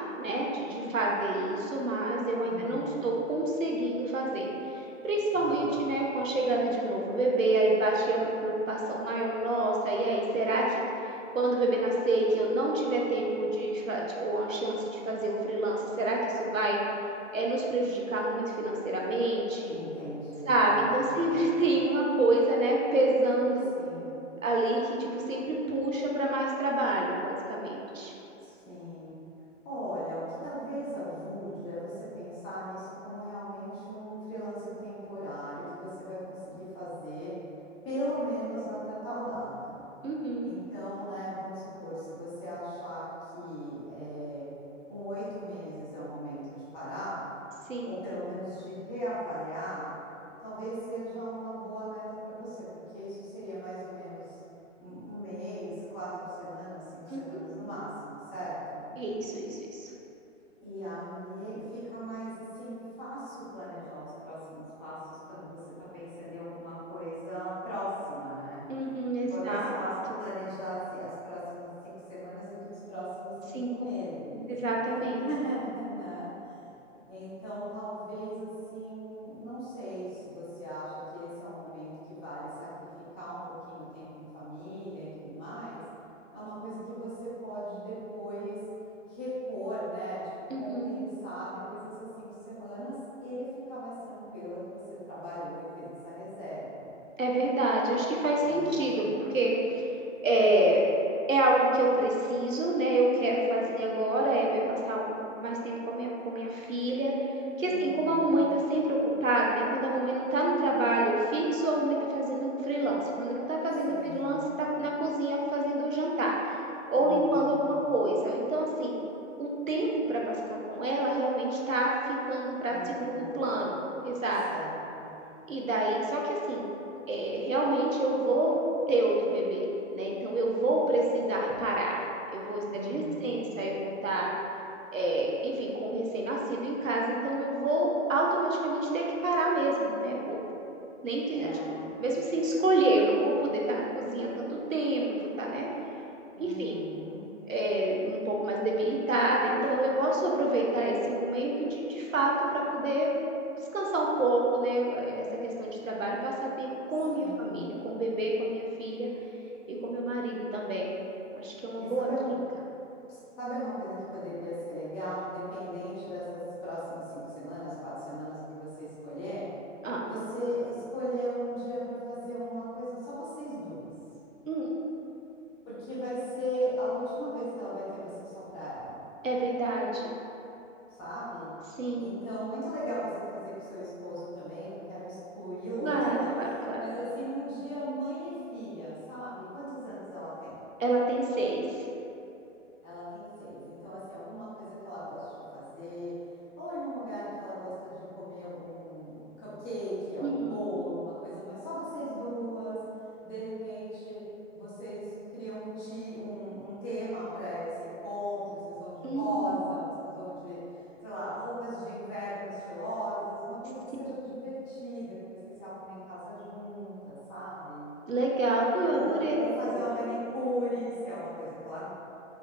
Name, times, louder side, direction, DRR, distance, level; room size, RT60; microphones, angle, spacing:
voice 1, 0.2-16.8 17.3-19.8 20.5-23.7 24.4-28.1 40.0-40.5 47.7-47.9 57.1-57.4 59.0-59.9 68.7-69.7 70.1-70.2 73.5-73.7 74.3-75.2 90.5-90.9 97.2-99.9 100.2-100.8 101.3-107.1 107.6-116.6 116.9-119.1 119.4-123.8 124.0-124.4 125.5-126.7 127.1-128.5 128.9-132.0 132.3-134.3 134.9-140.7 141.0-145.7 146.4-146.8 147.4-153.1 153.7-159.1 159.7-160.9 161.3-162.1 169.8-170.1 174.5-174.7 179.2-180.1 181.8-182.1 185.8-186.8 190.8-191.8 200.2-200.6 209.0-209.5 218.1-219.4 219.7-220.0, right 1 dB, 90° right, -2 dB, 0.7 m, -28 dB
voice 2, 2.4-3.1 5.3-5.8 19.7-21.4 23.8-24.2 28.4-29.1 29.6-37.3 37.8-39.8 40.4-43.1 43.3-44.5 44.8-47.3 47.8-49.9 50.4-52.7 52.9-54.4 54.8-58.9 60.6-65.6 65.9-68.6 69.3-69.9 70.2-74.5 75.1-76.6 77.1-82.9 83.1-85.8 86.3-87.1 87.4-88.6 89.1-90.2 90.6-93.0 93.2-96.9 98.4-99.0 107.6-108.6 113.9-114.6 117.0-117.8 122.7-123.8 124.5-125.2 132.7-133.6 141.3-141.9 146.3-147.3 157.1-157.8 161.8-162.3 163.1-169.5 170.1-173.9 175.6-179.0 181.0-181.5 182.0-190.5 192.8-196.1 196.6-202.8 203.2-204.2 204.5-217.9 218.9-221.9, equal, 20° left, -11 dB, 1.0 m, -38 dB
3.4 x 2.9 x 2.4 m, 2.8 s
figure-of-eight pair, 125°, 38 cm